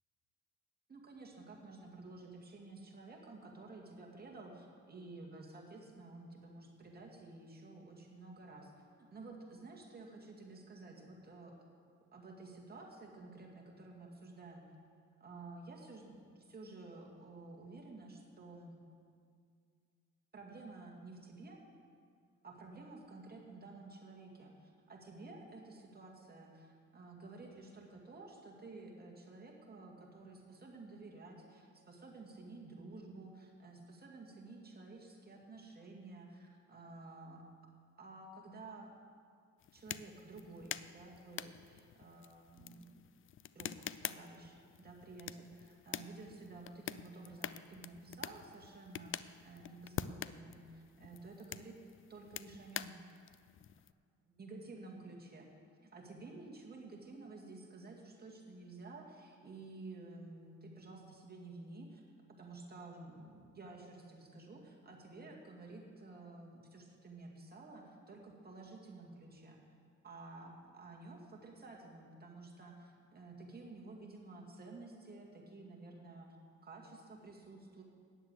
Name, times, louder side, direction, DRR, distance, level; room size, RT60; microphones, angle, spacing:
voice 1, 0.9-8.7 9.0-11.5 12.1-14.6 15.2-18.7 20.3-21.6 22.4-37.4 38.0-38.9 39.7-43.0 43.5-51.8 52.1-53.0 54.3-55.5 55.8-69.6 70.0-76.4 76.6-77.8, right 3 dB, 30° right, -1 dB, 2.2 m, -52 dB
sound 1, 39.6-53.9, left 10 dB, 45° left, 0.4 m, -47 dB
9.8 x 7.9 x 7.9 m, 2.2 s
cardioid pair, 90°, 30 cm